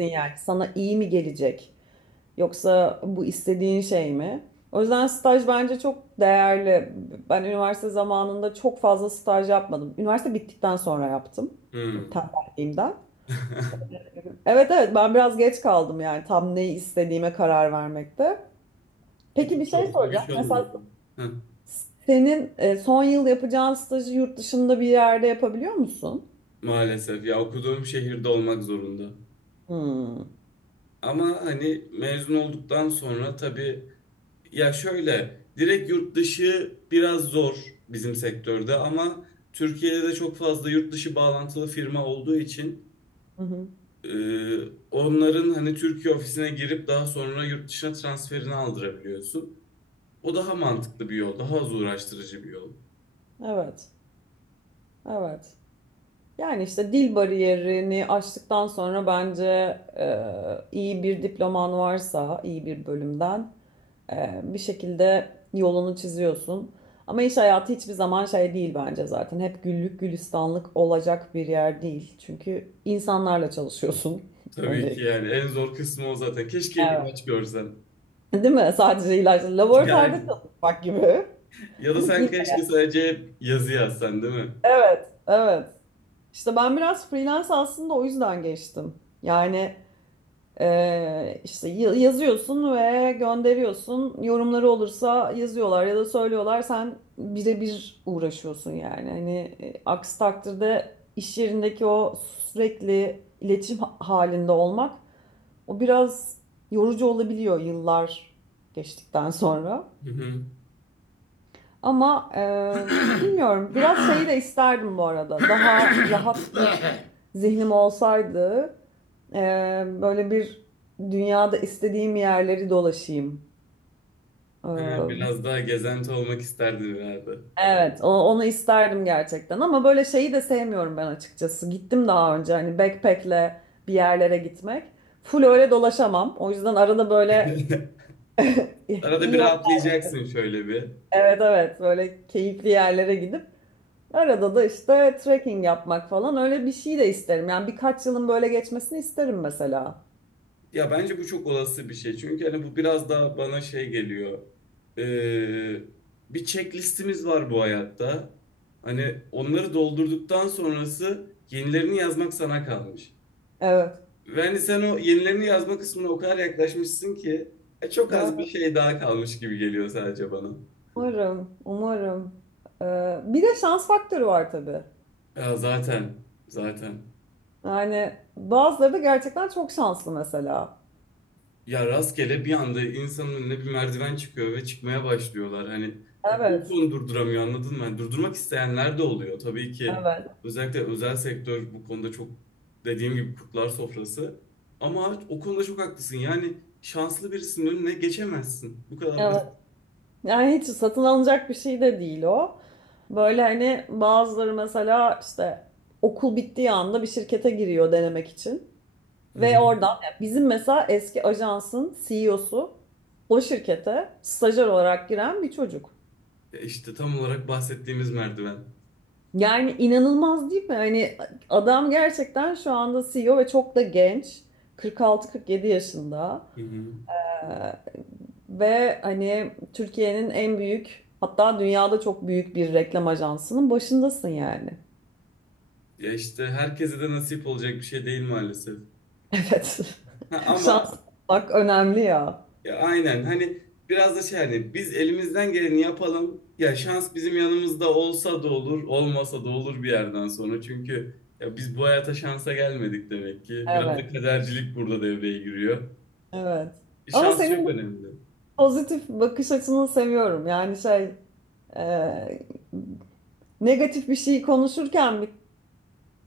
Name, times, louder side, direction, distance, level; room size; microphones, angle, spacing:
voice 1, 0.0-1.7 2.4-4.4 4.7-11.5 12.1-13.0 14.2-18.4 19.4-20.6 22.1-26.2 29.7-30.3 43.4-43.7 53.4-53.7 55.1-55.4 56.4-63.5 64.1-66.7 67.1-74.2 74.7-74.9 76.8-77.0 78.3-80.2 80.6-81.3 82.0-82.6 84.6-85.7 86.3-88.9 89.2-89.8 90.6-100.9 101.2-105.0 105.7-106.2 106.7-108.3 108.8-109.8 111.8-116.8 117.3-118.7 119.3-120.5 121.0-123.4 124.6-125.3 127.6-133.5 133.9-134.8 135.2-137.5 138.4-139.9 141.1-143.4 144.1-149.9 163.6-163.9 168.1-168.3 171.0-172.3 172.8-174.8 177.6-180.7 186.2-186.6 189.9-190.2 199.2-199.4 200.2-202.5 203.1-205.6 206.0-208.6 209.4-212.7 213.3-215.8 219.3-224.4 224.8-226.4 227.1-227.8 228.5-234.7 239.3-240.0 240.4-240.8 241.3-242.4 253.7-254.0 256.3-256.7 257.1-257.7 258.6-261.2 261.8-262.4 262.7-263.0 263.6-265.3, right 2 dB, 30° right, 0.6 m, -22 dB
voice 2, 11.7-12.2 13.3-13.8 19.4-19.5 19.7-20.6 21.2-21.3 26.6-29.1 31.0-33.8 34.5-39.2 39.5-42.8 44.0-49.5 50.2-52.7 74.6-77.7 79.8-80.2 81.6-84.5 110.0-110.4 124.7-127.4 137.4-137.8 139.0-140.9 150.7-154.4 155.0-155.8 156.3-158.3 158.8-161.2 161.5-163.1 164.3-167.5 167.8-170.6 175.4-176.1 176.5-177.0 181.7-186.0 186.5-190.0 190.4-192.3 192.8-194.3 194.8-196.6 196.8-199.4 209.3-209.7 216.5-218.6 226.6-227.0 236.0-238.8 240.3-240.9 242.6-243.6 243.9-251.1 251.4-255.8 257.1-258.1, left 1 dB, 60° left, 1.5 m, -26 dB
Cough, 112.7-113.3 113.7-114.3 115.4-117.0, left 4 dB, 90° left, 1.1 m, -22 dB
7.4 x 7.0 x 8.2 m
head